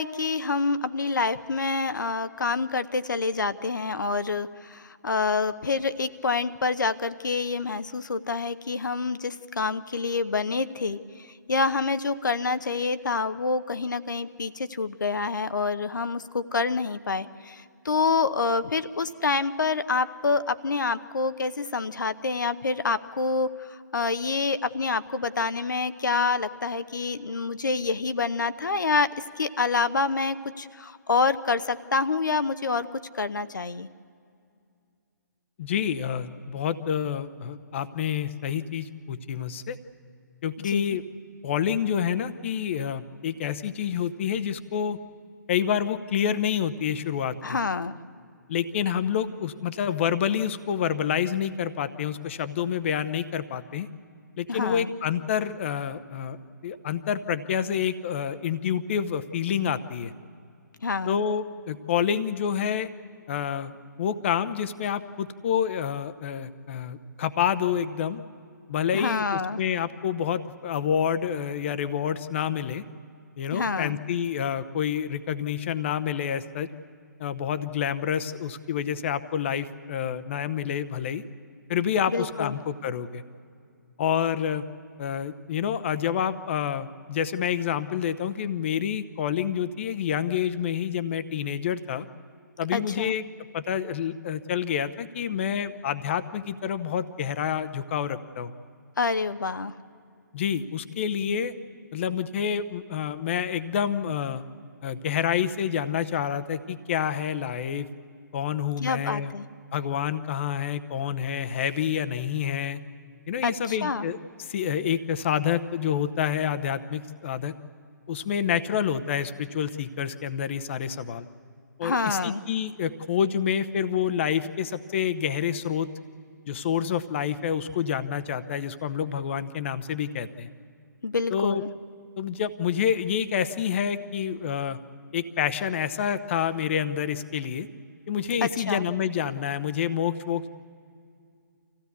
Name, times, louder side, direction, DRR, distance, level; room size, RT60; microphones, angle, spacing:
voice 1, 0.0-29.1 29.4-33.9 40.7-41.0 47.4-47.9 54.5-54.9 60.8-61.2 68.9-69.6 73.5-74.0 82.1-82.5 92.7-93.1 99.0-99.7 108.8-109.4 113.4-114.1 121.8-122.4 131.0-131.7 138.4-138.8, left 4 dB, 70° left, 13 dB, 0.9 m, -27 dB
voice 2, 35.6-39.8 40.4-41.0 41.4-45.0 45.5-47.6 48.5-53.9 54.4-56.4 56.6-60.1 61.1-62.9 63.3-63.7 64.0-68.2 68.7-72.8 73.4-76.7 77.2-81.2 81.7-83.2 84.0-84.6 85.0-92.1 92.6-93.2 93.5-98.5 100.3-101.5 101.9-104.4 104.8-107.9 108.3-109.3 109.7-112.8 113.3-117.5 118.1-121.3 121.8-125.9 126.5-130.5 131.3-131.6 132.2-134.8 135.1-137.7 138.1-140.5, left 8 dB, 40° left, 12 dB, 0.9 m, -28 dB
26.0 x 16.0 x 8.3 m, 2.4 s
figure-of-eight pair, 140°, 11 cm